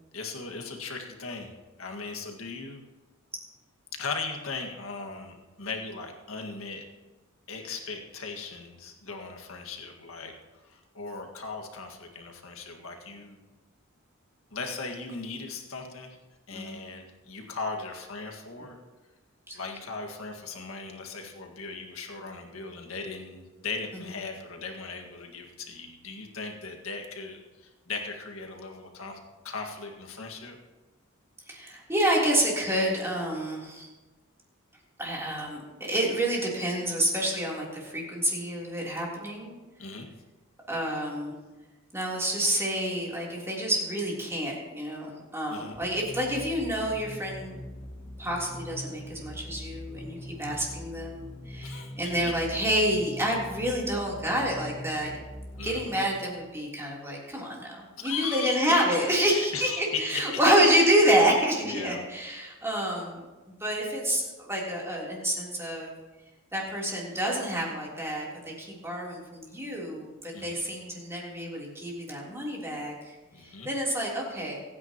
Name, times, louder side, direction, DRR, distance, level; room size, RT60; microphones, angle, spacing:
voice 1, 0.1-1.5 1.8-2.8 3.9-6.8 7.5-10.3 10.6-13.4 14.5-16.2 16.5-18.8 19.5-29.2 29.4-30.6 39.8-40.1 45.5-45.7 51.6-52.3 52.8-52.9 55.6-55.8 58.0-58.6 59.3-60.4 61.6-62.0 70.3-70.6 73.3-73.7, left 4 dB, 70° left, 2 dB, 1.8 m, -38 dB
voice 2, 31.5-33.9 35.0-39.5 40.7-41.3 41.9-47.6 48.2-55.1 55.6-63.2 63.6-65.9 66.5-74.6, equal, 10° right, -3 dB, 3.4 m, -28 dB
sound 1, 45.7-56.5, left 1 dB, 25° left, 1.4 m, -42 dB
24.5 x 9.6 x 3.0 m, 1.2 s
head